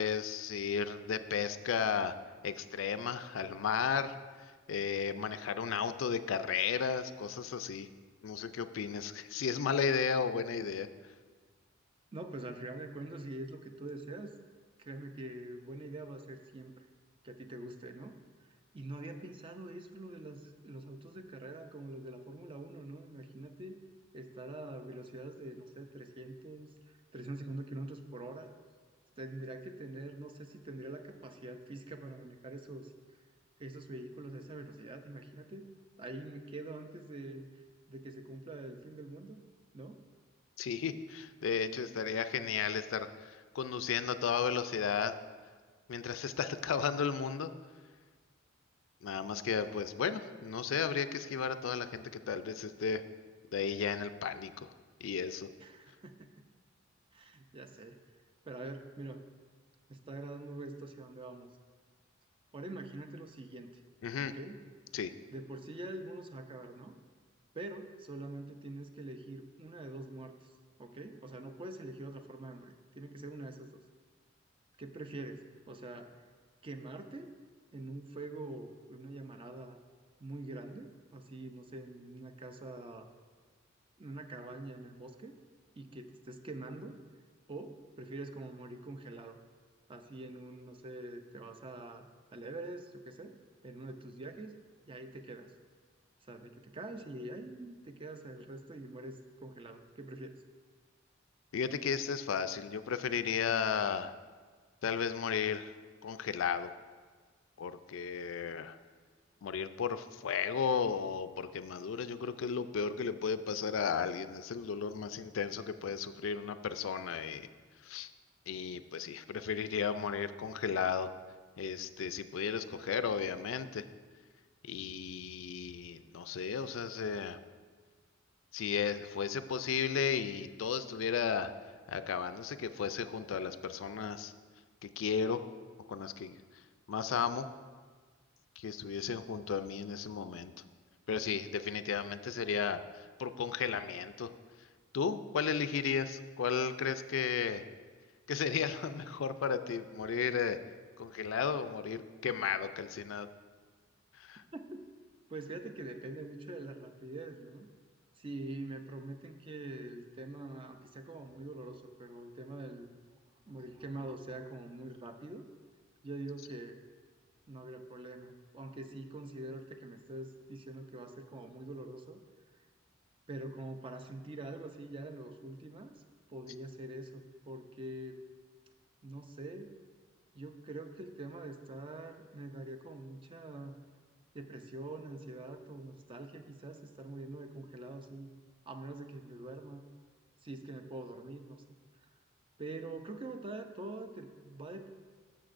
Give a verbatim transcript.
es ir de pesca extrema al mar, eh, manejar un auto de carreras, cosas así. No sé qué opines, si es mala idea o buena idea. No, pues al final de cuentas, si es lo que tú deseas, créeme que buena idea va a ser siempre, que a ti te guste, ¿no? Y no había pensado eso, lo de las- los autos de carrera, como los de la Fórmula Uno, ¿no? Imagínate estar a velocidades de, no sé, trescientos, trescientos cincuenta kilómetros por hora. Tendría que tener, no sé si tendría la capacidad física para manejar esos, esos vehículos a esa velocidad, imagínate. Ahí me quedo antes de, de que se cumpla el fin del mundo, ¿no? Sí, de hecho estaría genial estar conduciendo a toda velocidad mientras se está acabando el mundo. Nada más que, pues bueno, no sé, habría que esquivar a toda la gente que tal vez esté de ahí ya en el pánico y eso. Ya sé. Pero a ver, mira, me está agradando esto hacia dónde vamos. Ahora imagínate lo siguiente, Ujú, ¿ok? sí, De por sí ya el mundo se va a acabar, ¿no? Pero solamente tienes que elegir una de dos muertes, ¿ok? O sea, no puedes elegir otra forma de morir. Tiene que ser una de esas dos. ¿Qué prefieres? O sea, quemarte en un fuego, en una llamarada muy grande, así, no sé, en una casa, en una cabaña en el bosque, y que te estés quemando, o prefieres como morir congelado, así en un, no sé, te vas a, al Everest, yo qué sé, en uno de tus viajes, y ahí te quedas. O sea, de que te caes y ahí te quedas el resto y mueres congelado. ¿Qué prefieres? fíjate que este es fácil. Yo preferiría tal vez morir congelado, porque morir por fuego o por quemaduras yo creo que es lo peor que le puede pasar a alguien. Es el dolor más intenso que puede sufrir una persona y Y pues sí, preferiría morir congelado. Este, si pudiera escoger, obviamente. Y no sé, o sea, se- si es- fuese posible y todo estuviera acabándose, que fuese junto a las personas que quiero o con las que más amo, que estuviesen junto a mí en ese momento. Pero sí, definitivamente sería por congelamiento. ¿Tú cuál elegirías? ¿Cuál crees que, que sería lo mejor para ti? ¿Morir eh, congelado o morir quemado, calcinado? Pues fíjate que depende mucho de la rapidez, ¿no? Si me prometen que el tema, aunque sea como muy doloroso, pero el tema del morir quemado sea como muy rápido, yo digo que no habría problema. Aunque sí considero ahorita que me estás diciendo que va a ser como muy doloroso, pero como para sentir algo así ya de los últimas, podría ser eso, porque no sé, yo creo que el tema de estar me daría como mucha depresión, ansiedad o nostalgia quizás, estar muriendo de congelado así, a menos de que me duerma, si es que me puedo dormir, no sé. Pero creo que va, todo, va a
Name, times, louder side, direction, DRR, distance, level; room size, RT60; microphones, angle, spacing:
voice 1, 0.0-2.2 2.4-7.9 8.2-10.9 40.6-45.2 45.9-47.5 49.0-53.0 53.5-54.7 55.0-55.5 64.0-64.3 64.9-65.1 101.5-104.1 104.8-105.7 106.0-106.7 107.6-108.8 109.4-117.5 117.8-118.1 118.5-121.1 121.6-123.8 124.6-127.4 128.5-131.5 131.9-134.3 134.8-135.4 135.9-136.4 136.9-137.5 138.6-140.5 141.1-144.3 144.9-147.6 148.3-150.6 151.0-153.3 154.2-154.4, left 6 dB, 80° left, 12 dB, 0.4 m, -34 dB
voice 2, 12.1-14.3 14.8-16.9 17.2-18.1 18.7-23.8 24.1-28.5 29.2-32.9 33.6-35.7 36.0-39.4 39.7-40.0 55.6-56.5 57.1-58.0 58.4-59.2 59.9-61.5 62.5-63.8 64.2-64.6 65.3-67.0 67.5-70.5 70.8-73.8 74.8-76.2 76.6-77.3 77.7-79.8 80.2-83.1 84.0-85.3 85.8-87.0 87.5-89.4 89.9-93.4 93.6-94.5 94.9-95.5 96.2-100.4 154.5-154.8 155.3-157.7 158.2-162.9 163.5-165.5 166.0-166.8 167.5-172.2 173.3-175.9 176.3-178.2 179.0-179.7 180.3-183.8 184.3-188.3 188.7-189.8 190.4-191.6 192.0-192.1 192.6-194.9, right 2 dB, 25° right, 8 dB, 0.5 m, -45 dB
14.5 x 6.6 x 2.5 m, 1.5 s
head